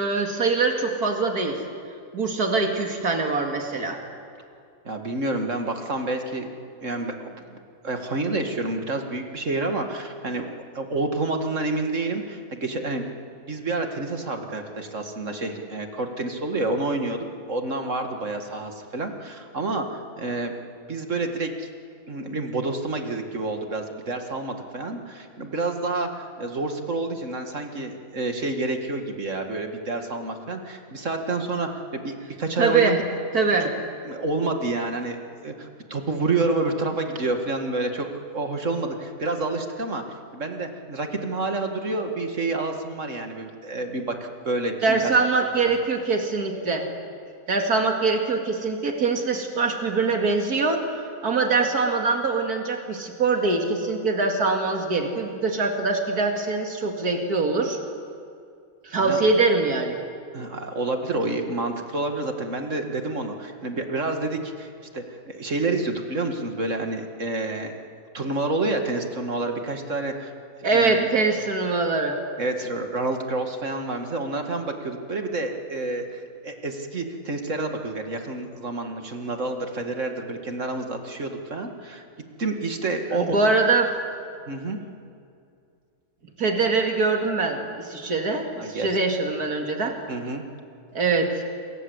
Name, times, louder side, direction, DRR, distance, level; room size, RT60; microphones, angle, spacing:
voice 1, 0.0-1.6 2.1-4.0 32.6-33.0 33.3-33.7 44.8-46.9 47.5-57.8 58.8-60.0 70.6-72.2 83.1-83.9 86.4-90.0 90.9-91.4, right 3 dB, 80° right, 3 dB, 2.8 m, -23 dB
voice 2, 4.9-6.5 6.8-13.1 13.5-20.5 20.9-21.7 22.1-32.9 34.0-38.1 38.3-40.0 40.3-45.1 45.4-45.5 59.0-59.2 60.3-67.7 68.1-70.3 70.7-71.1 72.4-82.0 82.4-83.4 84.5-84.8 88.6-89.0 90.1-90.4, right 2 dB, 55° right, 5 dB, 2.3 m, -29 dB
27.5 x 23.5 x 8.0 m, 2.3 s
omnidirectional pair, 1.6 m